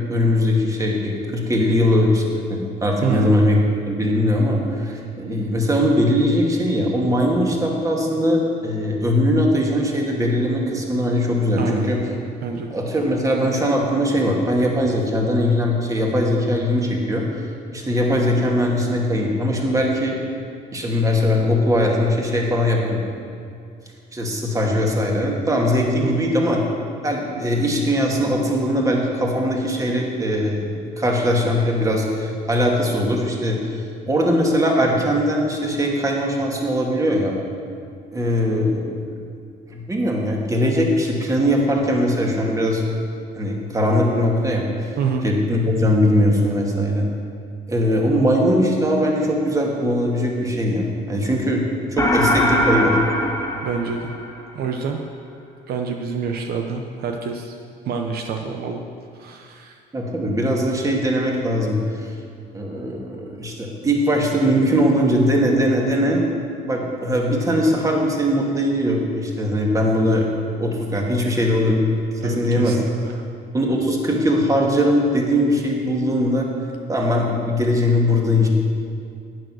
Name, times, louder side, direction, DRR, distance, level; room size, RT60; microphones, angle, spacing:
voice 1, 0.1-2.2 2.5-3.6 3.9-12.0 12.7-17.3 17.7-20.2 20.7-23.0 24.1-26.6 27.0-30.7 31.0-33.8 34.1-37.3 38.1-39.1 39.7-42.8 43.4-47.1 47.7-53.0 59.9-62.1 62.5-66.2 66.6-70.3 70.6-71.8 72.2-72.7 73.5-76.5 76.9-78.5, equal, 20° right, -1 dB, 2.2 m, -20 dB
voice 2, 11.5-11.9 12.4-12.7 26.0-26.3 45.0-45.3 48.1-48.3 53.6-54.1 54.5-55.0 55.7-57.6 57.8-58.8 59.1-59.8 72.2-73.2, right 5 dB, 65° right, 3 dB, 0.9 m, -27 dB
sound 1, 52.0-54.6, equal, 20° left, 1.7 m, -21 dB
10.5 x 9.4 x 6.4 m, 2.3 s
cardioid pair, 110°, 17 cm